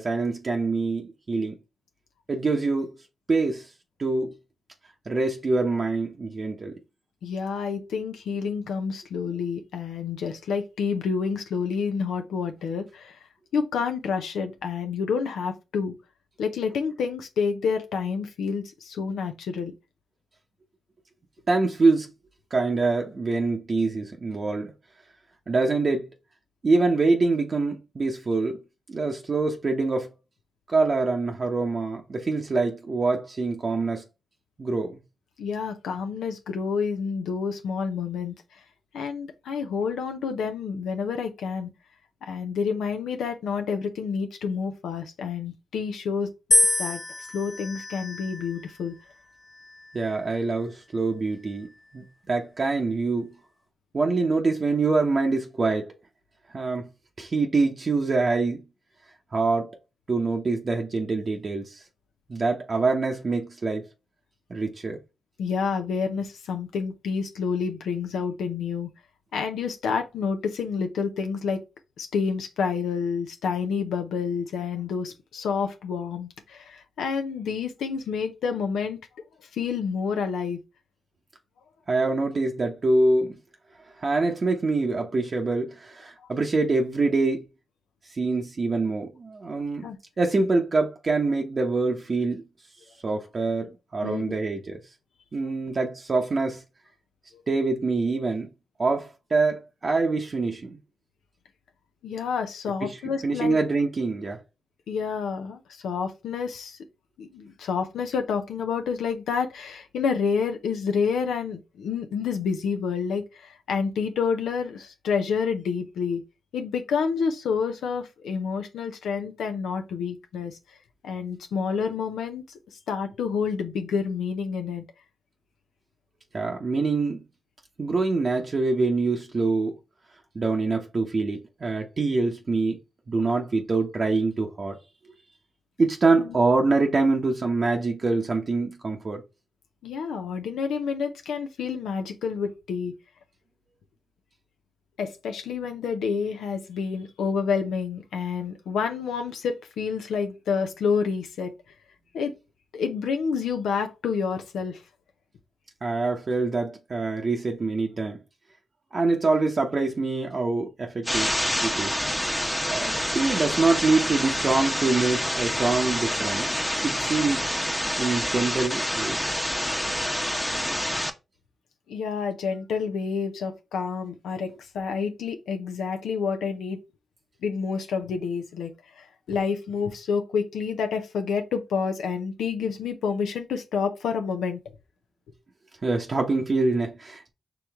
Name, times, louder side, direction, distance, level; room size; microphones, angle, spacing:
voice 1, 0.0-1.6 2.3-2.9 3.3-3.7 4.0-4.3 5.1-6.7 21.5-22.1 22.5-24.7 25.5-26.1 26.6-28.6 28.9-30.1 30.7-34.0 34.6-35.0 49.9-51.7 51.9-53.3 53.9-55.9 56.5-56.9 57.2-58.6 59.3-59.8 60.1-61.8 62.3-63.8 64.5-65.0 81.9-83.4 84.0-87.4 88.2-89.9 90.2-92.4 93.0-94.8 95.3-96.6 97.5-98.5 98.8-100.8 102.8-103.0 103.2-104.4 126.3-127.2 127.8-129.7 130.3-132.8 133.1-134.8 135.8-139.2 155.8-158.2 158.9-161.3 161.7-161.9 162.7-166.5 166.8-167.4 168.0-169.2 185.8-187.3, right 3 dB, 50° right, 0.7 m, -25 dB
voice 2, 7.2-13.2 13.5-15.9 16.4-19.7 35.4-38.6 38.9-41.7 42.2-46.3 46.8-48.9 65.4-68.9 69.3-71.6 72.0-79.0 79.5-80.6 89.8-90.0 94.0-94.2 97.3-97.4 102.0-103.6 104.9-106.8 107.2-116.2 116.5-120.6 121.0-122.4 122.7-124.8 136.2-136.4 139.8-142.9 145.0-151.5 152.1-152.3 152.7-154.8 171.9-176.8 177.4-184.6, left 6 dB, 85° left, 0.5 m, -29 dB
sound 1, 46.5-48.7 49.5-50.1, left 2 dB, 45° left, 1.4 m, -26 dB
sound 2, 161.1-171.1, equal, 5° left, 0.8 m, -27 dB
4.9 x 3.1 x 3.4 m
supercardioid pair, 40°, 0 cm